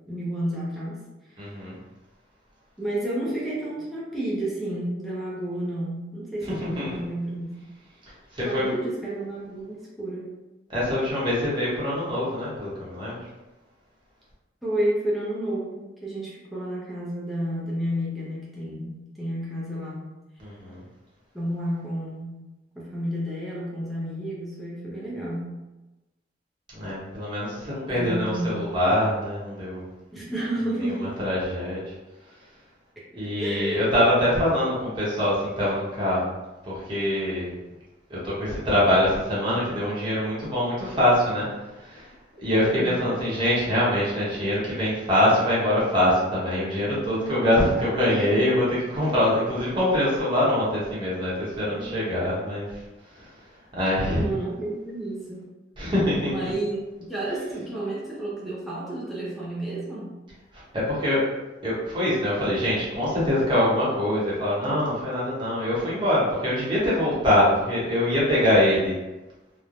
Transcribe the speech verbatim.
mil anos atrás. Mas eu não fiquei tanto na pilha, assim, da lagoa, não. Não sei se vale tanto a minha empresa. Você Todo foi. mundo diz que era uma lagoa escura. Essa última vez você veio pro ano novo, né? Pelo que eu me lembro. Foi, foi no ano novo, que a gente ficou lá na casa da, da minha amiga, né, que tem, que tem a casa lá. Uhum. Vamos lá com, com a família dela, com os amigos, foi, foi bem legal. É, pelo menos você não perdeu nenhum celular, né? Não deu nenhuma tragédia. E eu tava até falando com o pessoal assim que tava no carro, porque eu tô com esse trabalho essa semana que deu um dinheiro muito bom, muito fácil, né? E eu fiquei pensando assim, gente, realmente, né? Dinheiro que vem fácil vai embora fácil também. O dinheiro todo que eu gasto, que eu ganhei, eu vou ter que comprar. Inclusive comprei o celular ontem assim mesmo, né? Tô esperando chegar, mas. Ai. Não, não pensa nisso. Mas que horas, que momento que você falou que deu falta do telefone mesmo? É porque eu, eu- foi isso, né? Eu falei, gente, com certeza caiu alguma coisa. Ele falou, não, não foi nada não. Eu fui embora, porque eu devia ter voltado, porque eu ia pegar ele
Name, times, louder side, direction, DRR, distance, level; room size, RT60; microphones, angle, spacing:
voice 1, 0.1-1.5 2.8-7.5 8.4-10.3 14.6-20.1 21.3-22.4 22.8-25.4 27.9-28.5 30.1-31.2 33.4-34.1 42.5-43.1 47.0-48.3 51.7-51.9 54.1-55.5 55.8-55.9 56.3-60.1, right 1 dB, ahead, -8 dB, 0.5 m, -31 dB
voice 2, 1.4-1.7 6.6-6.9 8.3-8.7 10.7-13.2 20.4-20.8 26.7-29.9 31.2-31.8 33.2-36.2 36.9-37.5 38.1-41.5 41.8-42.0 42.4-52.7 53.8-54.3 55.8-56.3 60.9-61.2 61.6-68.9, left 1 dB, 25° right, -8 dB, 0.8 m, -24 dB
3.0 x 2.1 x 2.5 m, 1.1 s
head